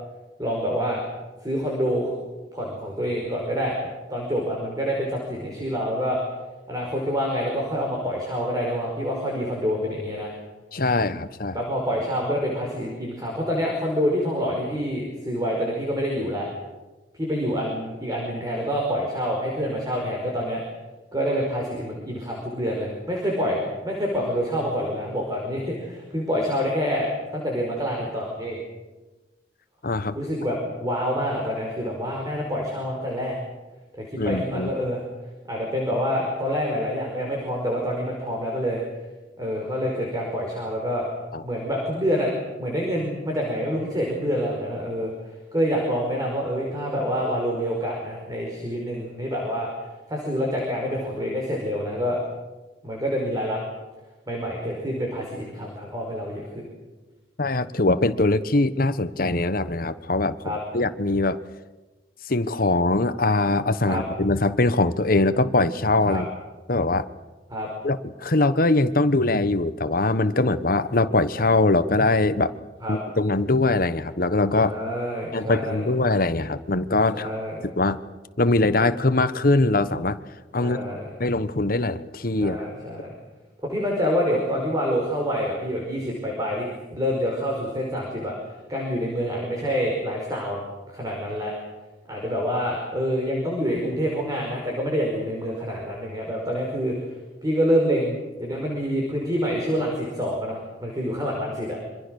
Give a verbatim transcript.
ลองแบบว่าซื้อคอนโดผ่อนของตัวเองก่อนก็ได้ตอนจบมันก็ได้เป็นทรัพย์สินในชื่อเราแล้วก็อนาคตจะว่าไงแล้วก็ค่อยเอามาปล่อยเช่าก็ได้นะครับพี่ว่าข้อดีคอนโดเป็นอย่างนี้นะใช่ครับใช่แล้วพอปล่อยเช่าก็เป็นภาษีอินคัมเพราะตอนนี้คอนโดที่ทองหล่อที่พี่ซื้อไว้ตอนนี้พี่ก็ไม่ได้อยู่แล้วพี่ไปอยู่อันอีกอันหนึ่งแทนแล้วก็ปล่อยเช่าให้เพื่อนมาเช่าแทนก็ตอนนี้ก็ได้เป็นภาษีอินคัมทุกเดือนเลยไม่เคยปล่อยไม่เคยปล่อยคอนโดเช่ามาก่อนเลยนะบอกก่อนนี่เพิ่งปล่อยเช่าได้แค่ตั้งแต่เดือนมกราคมต่อเองอ่าครับรู้สึกแบบว้าวมากตอนนี้คือแบบว้าวน่าจะปล่อยเช่าตั้งแต่แรกแต่คิดไปคิดมาก็เอออาจจะเป็นแบบว่าตอนแรกหลายๆอย่างยังไม่พร้อมแต่ว่าตอนนี้มันพร้อมแล้วก็เลยเออก็เลยเกิดการปล่อยเช่าแล้วก็เหมือนแบบทุกเดือนอ่ะเหมือนได้เงินมาจากไหนก็รู้พิเศษทุกเดือนอะไรแบบนั้นเออก็เลยอยากลองแนะนำว่าเออถ้าแบบว่าวาโลมีโอกาสนะในชีวิตหนึ่งนี่แบบว่าถ้าซื้อแล้วจัดการได้เป็นของตัวเองได้เสร็จเร็วนะก็มันก็จะมีรายรับใหม่ๆเกิดขึ้นเป็นภาษีอินคัมทางอ้อมให้เราเยอะขึ้นใช่ครับถือว่าเป็นตัวเลือกที่น่าสนใจในระดับนะครับเพราะแบบผมอยากมีแบบสิ่งของอ่าอสังหาริมทรัพย์เป็นของตัวเองแล้วก็ปล่อยเช่าอะไรก็แบบว่าคือเราก็ยังต้องดูแลอยู่แต่ว่ามันก็เหมือนว่าเราปล่อยเช่าเราก็ได้แบบตรงนั้นด้วยอะไรเงี้ยครับแล้วก็เราก็ยังไปเป็นด้วยอะไรเงี้ยครับมันก็ทำให้รู้สึกว่าเรามีรายได้เพิ่มมากขึ้นเราสามารถเอาเงินไปลงทุนได้หลายที่เพราะพี่มั่นใจว่าเดี๋ยวตอนที่วาโลเข้าวัยแบบพี่แบบยี่สิบปลายๆที่เริ่มจะเข้าสู่เส้นสามสิบแบบการอยู่ในเมืองอาจจะไม่ใช่ไลฟ์สไตล์ขนาดนั้นแล้วอาจจะแบบว่าเออยังต้องอยู่ในกรุงเทพเพราะงานนะแต่ก็ไม่ได้อยากอยู่ในเมืองขนาดนั้นอย่างเงี้ยแบบตอนนี้คือพี่ก็เริ่มเล็งเดี๋ยวนี้มันมีพื้นที่ใหม่ชื่อรังสิตสองนะมันคืออยู่ข้างหลังรังสิตอ่ะ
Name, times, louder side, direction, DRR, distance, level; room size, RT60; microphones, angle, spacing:
voice 1, 0.4-1.0 1.4-2.1 2.5-3.8 4.1-6.2 6.7-10.3 11.5-16.5 17.1-20.6 21.1-28.6 30.1-33.3 34.0-35.0 35.5-38.8 39.4-41.1 41.4-42.3 42.6-45.1 45.5-49.7 50.1-52.2 52.8-53.6 54.3-56.7 60.4-60.6 63.8-64.0 66.0-66.2 67.5-67.7 72.8-73.0 74.6-75.9 77.1-77.6 80.6-81.1 82.4-83.1 83.6-88.4 88.7-90.6 90.9-91.5 92.1-97.0 97.4-101.8, equal, 20° right, -1 dB, 5.3 m, -27 dB
voice 2, 10.7-11.6 29.8-30.2 34.2-34.7 41.3-41.4 57.4-61.4 62.3-66.3 66.7-67.1 67.8-72.5 72.9-74.7 75.3-77.3 77.6-78.0 78.4-80.2 80.5-80.8 81.2-82.6, left 2 dB, 50° left, 12 dB, 1.2 m, -22 dB
27.0 x 25.0 x 6.6 m, 1.2 s
head